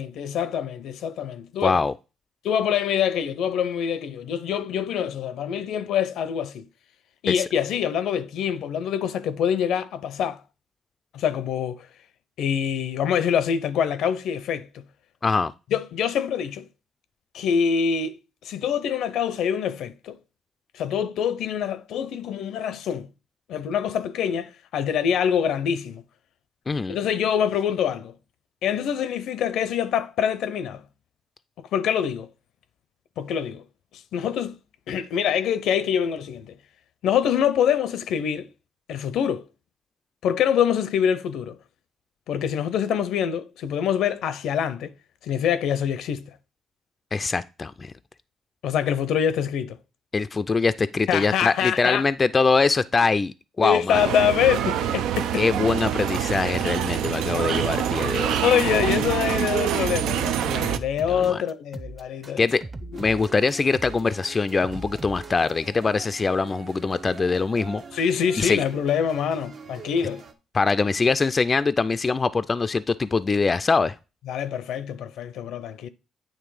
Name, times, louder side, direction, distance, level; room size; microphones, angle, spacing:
voice 1, 0.0-1.8 2.4-6.7 7.2-10.4 11.1-11.9 12.4-14.8 15.7-16.7 17.3-18.2 18.4-20.2 20.7-23.1 23.5-26.0 26.9-28.1 28.6-30.8 31.6-32.3 33.2-33.6 34.1-34.6 34.9-36.5 37.0-38.5 38.9-39.4 40.2-41.6 42.3-44.9 45.2-46.2 48.6-49.8 51.1-52.0 53.6-55.4 58.4-62.5 62.9-63.0 67.9-70.2 74.3-75.9, left 8 dB, 80° left, 0.6 m, -25 dB
voice 2, 1.6-1.9 7.3-7.4 15.2-15.5 26.7-27.0 47.1-47.9 50.1-54.0 55.4-58.4 61.1-61.4 62.4-62.6 63.0-67.8 68.4-68.6 70.5-73.9, left 4 dB, 30° left, 0.3 m, -23 dB
sound 1, 53.9-60.8, right 10 dB, 90° right, 0.5 m, -25 dB
sound 2, 57.7-65.5, right 2 dB, 25° right, 0.7 m, -39 dB
sound 3, 62.9-70.3, right 5 dB, 55° right, 0.9 m, -44 dB
8.8 x 3.2 x 4.8 m
cardioid pair, 90°, 0 cm